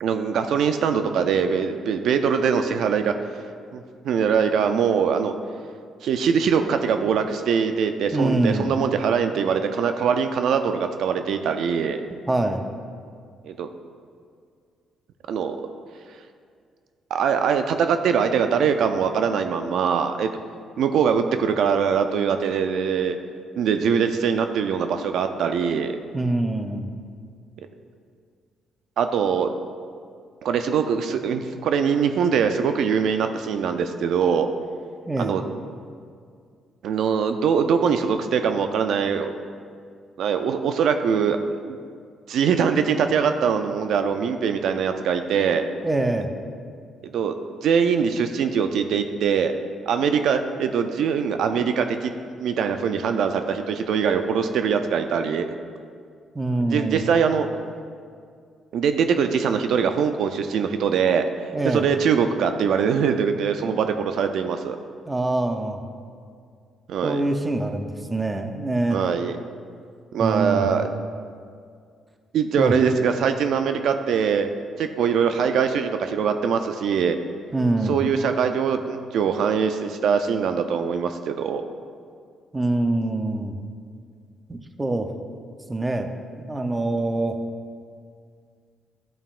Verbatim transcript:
のガソリンスタンドとかで米、米ドルでの支払いが、払いがもう、あの、ひ, ひどく価値が暴落していて、そんで、うん、そんなもんじゃ払えんって言われて、かな代わりにカナダドルが使われていたり、はい。えっと、あの、ああ戦っている相手が誰かもわからないまんま、えっと、向こうが撃ってくるからというだけで、で、銃で地点になっているような場所があったり、うん、あと、これすごく、これ日本ですごく有名になったシーンなんですけど、ええ、あの、の ど, どこに所属しているかもわからない、お, おそらく自衛団的に立ち上がったものであろう民兵みたいなやつがいて、えええっと、全員に出身地を聞いていって、アメリカ、えっと、純アメリカ的みたいな風に判断された人人以外を殺してるやつがいたり、うん、実際あので出てくる記者の一人が香港出身の人で、ええ、でそれ中国かって言われてその場で殺されています。ああ。そういうシーンがあるんですね。ね、はい。まあ、言って悪いですが、最近のアメリカって結構いろいろ排外主義とか広がってますし、うん、そういう社会状況を反映したシーンなんだとは思いますけど。うーん、そうですね。あの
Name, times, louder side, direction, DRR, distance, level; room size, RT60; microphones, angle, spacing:
voice 1, 0.0-3.2 3.7-5.3 6.0-12.0 13.4-13.7 15.3-15.6 17.1-20.3 20.8-23.2 23.6-26.0 29.0-29.5 30.4-34.5 35.2-35.4 36.8-39.3 40.2-41.4 41.6-41.8 42.3-45.6 47.1-47.3 47.6-49.5 49.9-52.1 52.4-55.5 56.6-57.5 58.7-61.3 61.6-64.8 66.9-67.2 68.9-69.4 70.1-70.9 72.3-74.5 74.8-77.2 77.9-81.6, right 6 dB, 75° right, 7 dB, 0.4 m, -22 dB
voice 2, 8.1-8.7 12.3-12.7 26.1-26.9 35.1-35.3 45.8-46.3 56.3-57.0 61.5-61.8 65.1-65.8 67.0-69.0 70.2-70.7 72.6-72.7 77.5-78.0 82.5-83.6 84.5-85.1 85.7-86.1 86.4-87.4, right 2 dB, 20° right, 6 dB, 0.6 m, -24 dB
11.5 x 5.4 x 2.4 m, 2.2 s
cardioid pair, 90°, 0 cm